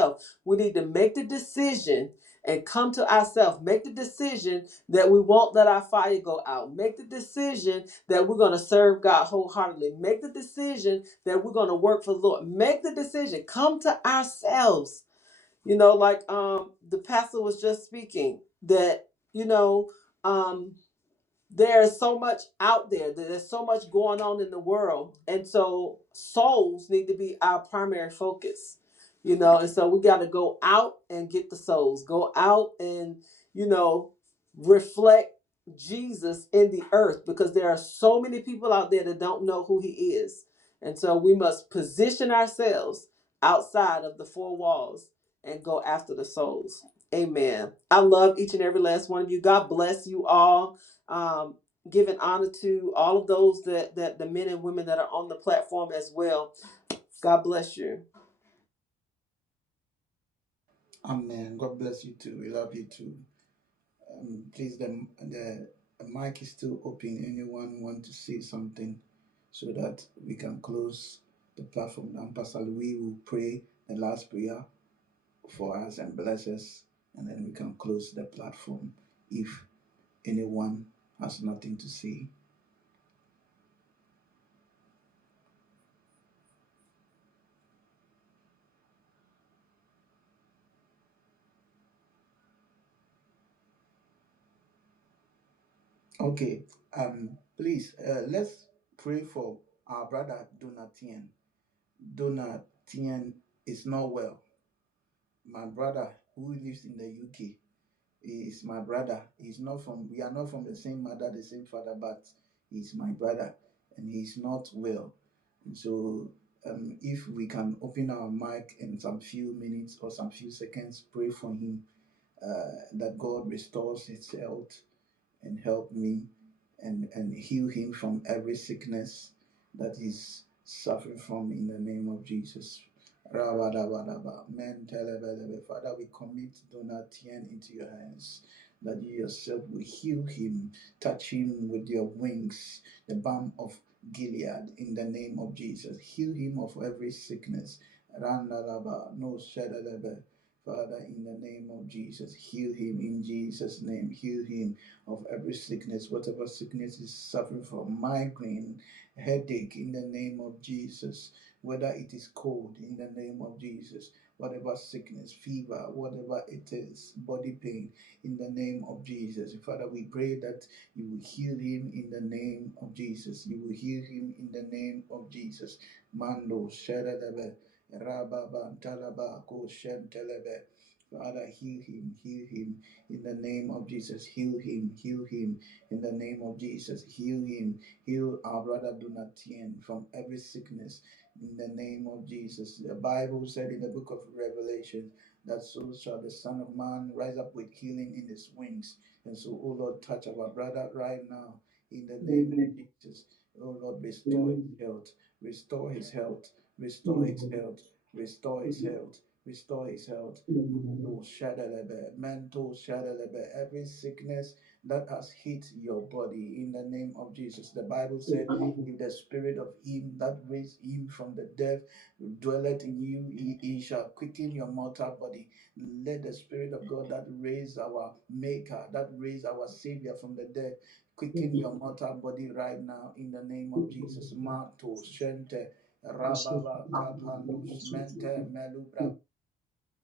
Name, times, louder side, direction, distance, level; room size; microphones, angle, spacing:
voice 1, 0.0-2.1 2.4-4.6 4.9-14.9 15.7-18.4 18.6-19.0 19.3-19.8 20.2-20.7 21.5-28.5 29.2-33.2 33.5-34.0 34.5-35.2 35.7-40.3 40.8-43.0 43.4-45.0 45.4-46.8 47.1-50.7 51.1-51.5 51.9-56.7 57.2-58.0, left 2 dB, 15° left, 0.7 m, -24 dB
voice 2, 61.0-63.2 64.1-65.7 66.0-69.0 69.5-71.2 71.6-73.6 73.9-74.7 75.4-76.8 77.1-78.9 79.3-79.6 80.2-80.9 81.2-82.3 96.2-96.6 96.9-98.6 99.0-99.6 99.9-101.3 102.0-102.6 102.9-103.4 103.7-104.4 105.4-107.5 108.2-112.2 112.7-113.5 114.0-115.1 115.6-116.3 116.6-121.8 122.4-124.8 125.4-126.5 126.8-129.3 129.7-150.2 150.7-164.1 164.4-177.5 177.9-198.9 199.2-201.6 201.9-202.5 203.5-204.5 204.8-205.0 205.4-206.4 206.8-207.7 208.1-209.1 209.5-210.4 211.0-218.5 218.9-234.0 234.3-235.7 236.0-239.1, right 5 dB, 60° right, 1.0 m, -36 dB
voice 3, 202.2-202.7 204.2-204.7 207.0-207.6 208.6-208.9 210.5-211.1 218.3-218.9 231.3-231.7 233.7-234.5 236.3-236.6 236.9-238.4 239.0-239.1, right 3 dB, 90° right, 1.4 m, -31 dB
3.2 x 2.5 x 2.5 m
cardioid pair, 110°, 17 cm